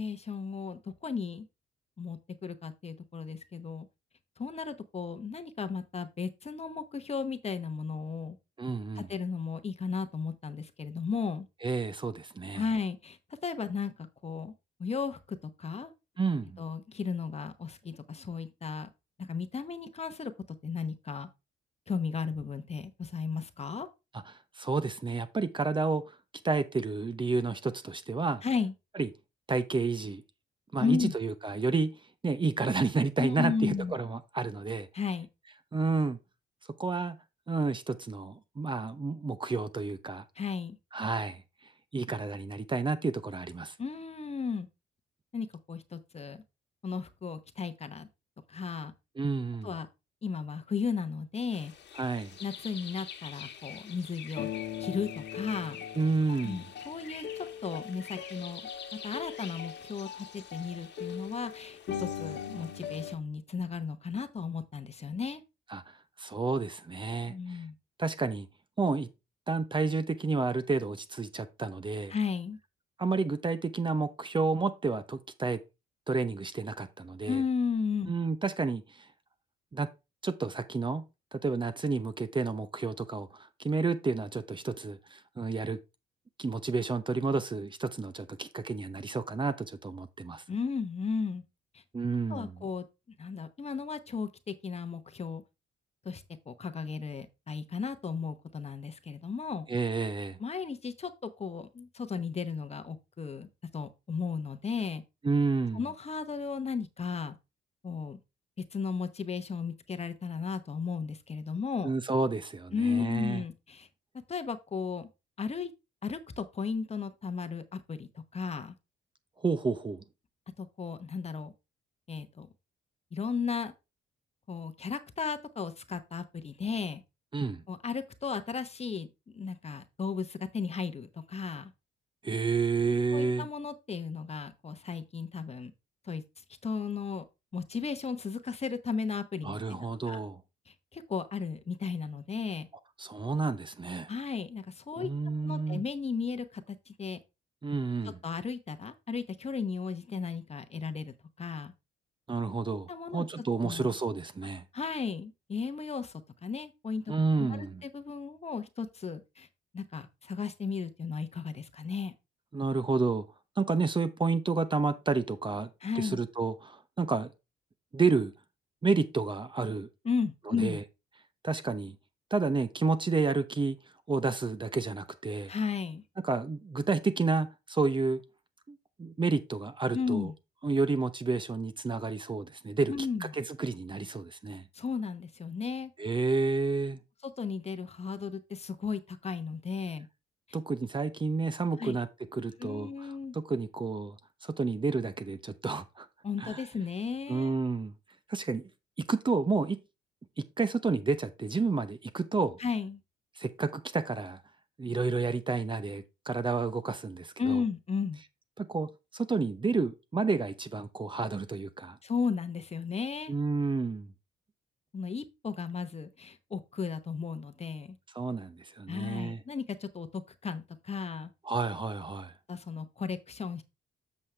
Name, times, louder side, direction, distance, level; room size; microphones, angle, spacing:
voice 1, 0.0-1.5 2.0-3.9 4.4-8.4 9.0-11.5 12.5-14.5 14.8-15.9 16.6-18.9 19.2-20.3 20.6-21.3 21.9-23.9 28.4-28.7 30.8-31.2 33.2-34.0 34.9-35.3 40.4-40.8 43.8-44.7 45.3-46.4 46.8-48.1 48.5-48.9 49.6-49.9 50.2-51.7 52.4-54.5 54.8-55.8 56.4-58.6 58.9-65.4 67.3-67.7 72.1-72.6 77.3-78.1 90.5-91.4 91.7-91.8 92.3-92.8 93.2-95.4 96.0-99.7 100.4-103.5 103.7-105.0 105.7-107.3 107.8-108.2 108.7-111.9 112.7-113.9 114.3-115.1 115.4-115.7 116.0-118.7 120.6-121.5 122.1-122.5 123.1-123.7 124.5-127.0 127.7-129.1 129.3-131.7 133.1-135.7 136.0-136.2 136.6-137.2 137.5-140.2 140.7-142.7 144.1-147.2 148.2-151.7 152.9-153.2 153.6-153.9 154.7-157.0 157.4-159.5 159.7-162.1 165.8-166.2 170.0-170.8 175.5-176.0 179.9-180.3 182.9-183.3 184.7-185.9 187.2-190.1 190.5-190.6 191.8-192.0 192.6-193.4 196.2-197.5 202.6-203.0 207.4-208.2 212.0-213.3 214.9-218.0 218.9-221.3 222.5-223.6, left 5 dB, 30° left, 0.9 m, -35 dB
voice 2, 8.6-9.1 11.6-12.6 16.2-16.6 24.5-26.1 26.4-28.4 28.9-29.1 29.5-30.2 30.7-31.9 32.2-34.9 35.7-36.2 36.8-37.2 37.5-40.2 40.9-41.4 41.9-43.8 49.2-49.7 52.0-52.3 55.9-56.6 65.7-67.6 68.0-68.5 68.8-69.1 69.5-72.1 73.0-75.6 76.1-77.4 78.1-79.1 79.7-79.9 80.2-81.0 81.3-85.8 86.4-90.4 91.9-92.5 99.7-100.4 105.2-105.8 111.8-113.4 119.4-120.0 127.3-127.6 132.2-133.5 139.4-140.4 143.0-144.1 145.0-145.8 147.6-148.2 152.3-154.6 157.1-157.8 162.5-163.2 163.6-165.7 165.9-167.3 167.9-168.3 168.8-169.9 170.5-170.8 171.4-172.0 172.3-173.8 174.1-175.5 176.2-178.2 178.7-180.3 180.6-183.1 183.3-184.6 186.0-187.0 190.5-194.2 194.4-196.1 196.4-196.6 197.3-197.9 198.3-198.7 199.0-199.8 200.4-202.6 203.4-204.4 204.8-207.6 208.6-212.0 213.3-214.1 218.1-219.4 221.4-222.3, right 4 dB, 25° right, 0.7 m, -30 dB
sound 1, 51.5-63.1, left 9 dB, 60° left, 1.3 m, -41 dB
7.2 x 6.3 x 3.3 m
cardioid pair, 90°, 20 cm